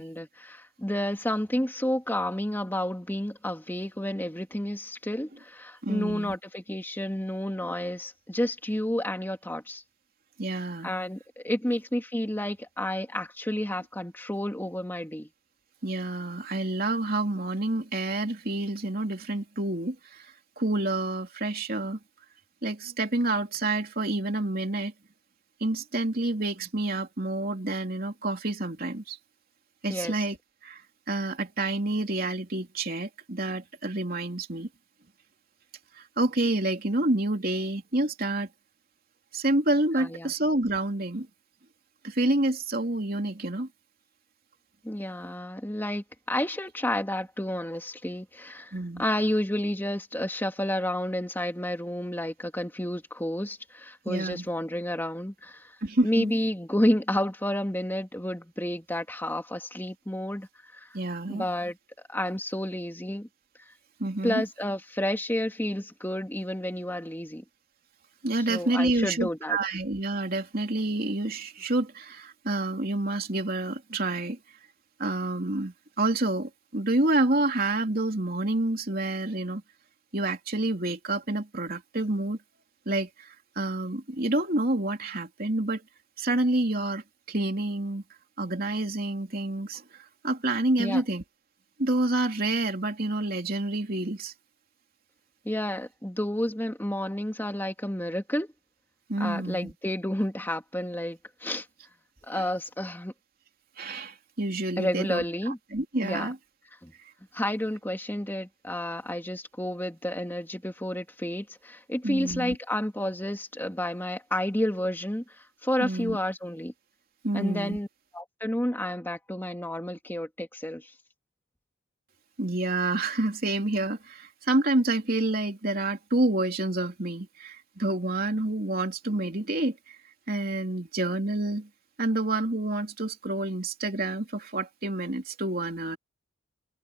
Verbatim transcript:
And there's something so calming about being awake when everything is still. No Mm. notification, no noise, just you and your thoughts. Yeah. And it makes me feel like I actually have control over my day. Yeah. I love how morning air feels, you know, different too. Cooler, fresher. Like stepping outside for even a minute instantly wakes me up more than, you know, coffee sometimes. It's Yes. like uh, a tiny reality check that reminds me. Okay, like, you know, new day, new start. Simple Yeah, but yeah. so grounding. The feeling is so unique, you know. Yeah, like I should try that too, honestly. Mm. I usually just uh, shuffle around inside my room like a confused ghost who is Yeah. just wandering around. Maybe going out for a minute would break that half asleep mode, Yeah. but I'm so lazy. Mm-hmm. Plus, uh, fresh air feels good even when you are lazy. Yeah, So definitely I you should should do that. try. Yeah, definitely you should. Uh, you must give a try. Um, also, do you ever have those mornings where you know you actually wake up in a productive mood? Like um, you don't know what happened, but suddenly you're cleaning, organizing things, or planning Yeah. everything. Those are rare, but you know, legendary feels. Yeah, those m- mornings are like a miracle. Uh, Hmm. like they don't happen like uh, s- Usually they don't regularly. happen. Yeah. Yeah, I don't question it. Uh, I just go with the energy before it fades. It feels Hmm. like I'm possessed uh, by my ideal version for a few Hmm. hours only. And Hmm. then afternoon, I am back to my normal chaotic self. Yeah, same here. Sometimes I feel like there are two versions of me, the one who wants to meditate and journal, and the one who wants to scroll Instagram for forty minutes to one hour.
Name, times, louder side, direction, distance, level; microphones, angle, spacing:
voice 1, 0.0-9.8 10.8-15.3 29.9-30.1 40.0-40.3 44.8-48.7 49.0-55.7 56.0-60.5 60.7-60.9 61.3-61.8 62.1-63.3 64.2-67.4 68.5-69.6 90.8-91.0 95.4-98.5 99.2-101.7 102.3-103.1 104.8-105.6 106.0-106.3 106.8-106.9 107.3-115.2 115.6-116.7 117.3-117.9 118.1-120.9, left 1 dB, 10° left, 2.5 m, -30 dB
voice 2, 5.8-6.3 10.4-10.9 15.8-22.0 22.6-24.9 25.6-29.2 29.8-30.4 30.6-30.8 31.1-34.7 35.9-38.5 39.3-41.3 42.0-43.7 48.7-49.0 54.1-54.4 55.8-56.3 60.9-61.5 64.0-64.4 68.2-74.4 75.0-79.6 80.1-82.4 82.8-85.8 86.2-88.0 88.4-91.2 91.8-94.3 99.1-99.7 102.3-102.5 103.8-106.4 112.0-112.6 115.8-116.2 117.2-117.8 122.4-130.0 130.3-131.7 132.0-136.0, right 2 dB, 50° right, 3.2 m, -28 dB
head